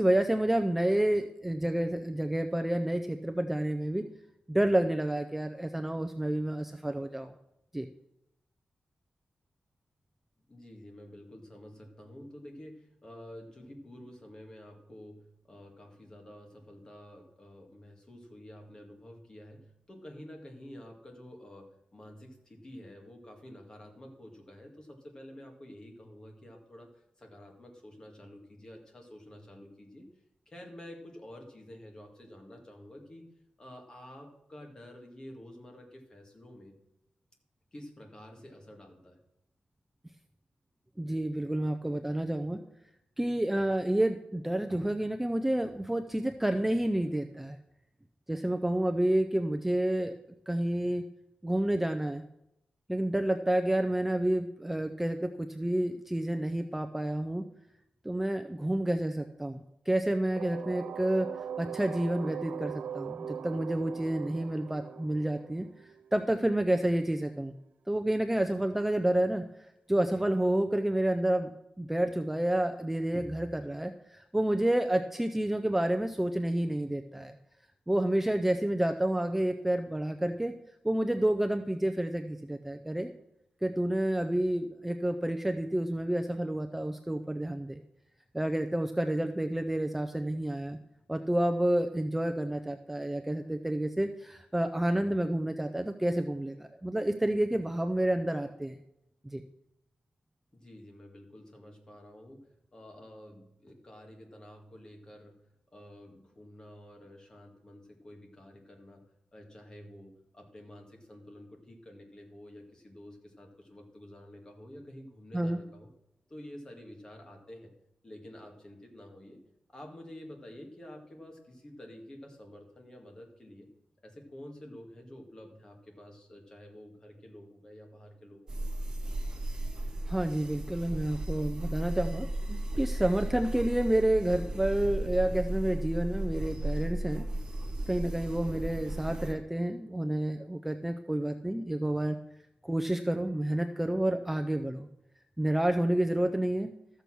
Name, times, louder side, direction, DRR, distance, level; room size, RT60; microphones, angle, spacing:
voice 1, 0.0-4.0 4.5-7.3 7.7-7.9 41.0-42.6 43.2-47.6 48.3-50.1 50.5-51.0 51.4-52.2 52.9-57.4 58.0-67.5 67.9-71.5 71.8-77.4 77.9-80.5 80.8-83.1 83.6-87.8 88.3-90.8 91.1-98.8 99.2-99.4 115.3-115.6 130.1-132.3 132.8-137.2 137.9-142.2 142.6-144.9 145.4-146.7, right 1 dB, 5° right, 6 dB, 0.5 m, -29 dB
voice 2, 10.5-30.1 30.5-36.8 37.7-39.2 100.5-105.4 105.7-109.0 109.3-115.9 116.3-117.7 118.0-119.4 119.7-123.7 124.0-128.7, left 1 dB, 25° left, 2 dB, 2.1 m, -49 dB
Ambient Synth Key (C Major), 60.4-66.1, right 8 dB, 80° right, 0.3 m, -40 dB
sound 1, 128.5-139.3, right 1 dB, 25° right, 1.3 m, -35 dB
13.5 x 6.9 x 6.2 m, 0.84 s
wide cardioid pair, 155°, 3 cm